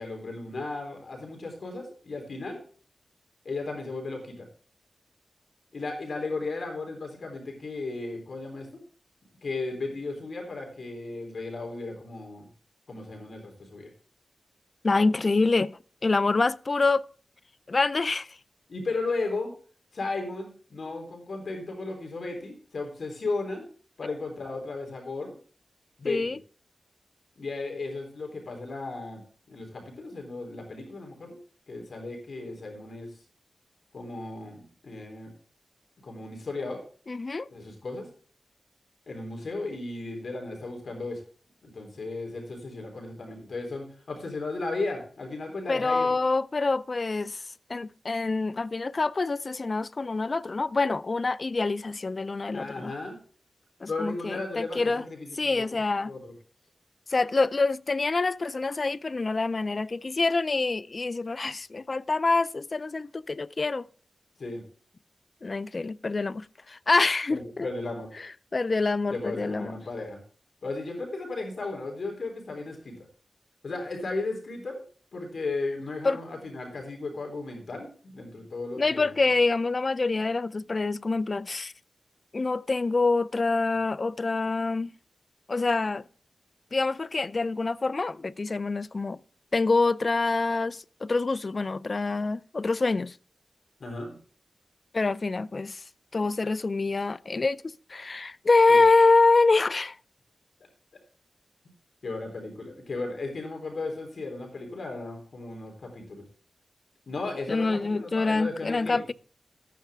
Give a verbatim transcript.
el hombre lunar, hace muchas cosas y al final ella también se vuelve loquita. Y la, y la alegoría del amor es básicamente que, ¿cómo se llama esto? Que él vendió su vida para que el rey helado viviera como, como se llama en el resto de su vida. Nada, increíble. El amor más puro, grande. Y pero luego, Simon, no contento con lo que hizo Betty, se obsesiona para encontrar otra vez a Gore. Sí. Y eso es lo que pasa en, la, en los capítulos, en lo, la película, no me acuerdo, que sale que Simon es como, eh, como un historiador uh-huh. de sus cosas en un museo y de la nada está buscando eso. Entonces él se obsesiona con eso también. Entonces son obsesionados de la vida. Al final pues la Pero, pero pues, en, en, al fin y al cabo pues obsesionados con uno al otro, ¿no? Bueno, una idealización del uno del otro, ¿no? Ajá. Es pero como que te quiero, sí, o sea, o sea, lo, los tenían a las personas ahí, pero no de la manera que quisieron y, y dijeron, me falta más, este no es el tú que yo quiero. Sí. No, increíble, perdió el amor. Ah. Perdió el amor. Perdió el amor, perdió el amor. Pero sí, yo creo que esa pareja está buena, yo creo que está bien escrita. O sea, está bien escrita porque no dejaron Por... al final casi hueco argumental dentro de todo lo No, que... y porque, digamos, la mayoría de las otras parejas como en plan, no tengo otra, otra, o sea, digamos porque de alguna forma Betty Simon es como, tengo otras, otros gustos, bueno, otras, otros sueños. Ajá. Pero al final, pues, todo se resumía en ellos. Qué buena película. Qué buena. Es que no me acuerdo de eso si era una película o era como unos capítulos. No, eso no, no, no, no, eran, eran capítulos.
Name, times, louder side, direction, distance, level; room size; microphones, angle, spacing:
voice 1, 0.0-2.6 3.5-4.5 5.7-8.8 9.4-12.5 12.9-13.9 18.7-19.5 19.9-23.7 24.0-25.3 26.0-26.4 27.4-31.4 31.7-33.1 33.9-35.3 36.0-36.8 37.5-38.1 39.1-41.2 41.6-46.2 52.5-53.2 53.9-56.3 64.4-64.6 67.3-68.1 69.1-70.2 70.6-73.1 73.6-74.8 75.1-79.2 93.8-94.2 98.7-98.8 102.0-106.3 107.1-109.0, left 3 dB, 70° left, 3.5 m, -35 dB
voice 2, 14.8-17.1 17.7-18.3 24.0-24.1 26.0-26.4 37.1-37.5 45.7-52.9 53.8-55.0 55.4-56.1 57.1-63.9 65.4-67.7 68.2-69.7 76.0-76.2 78.8-81.7 82.3-84.9 85.5-86.0 86.7-89.2 89.5-93.2 94.9-95.8 96.1-100.0 107.5-109.1, left 3 dB, 50° left, 0.4 m, -26 dB
13.0 x 9.3 x 3.6 m
cardioid pair, 45°, 0 cm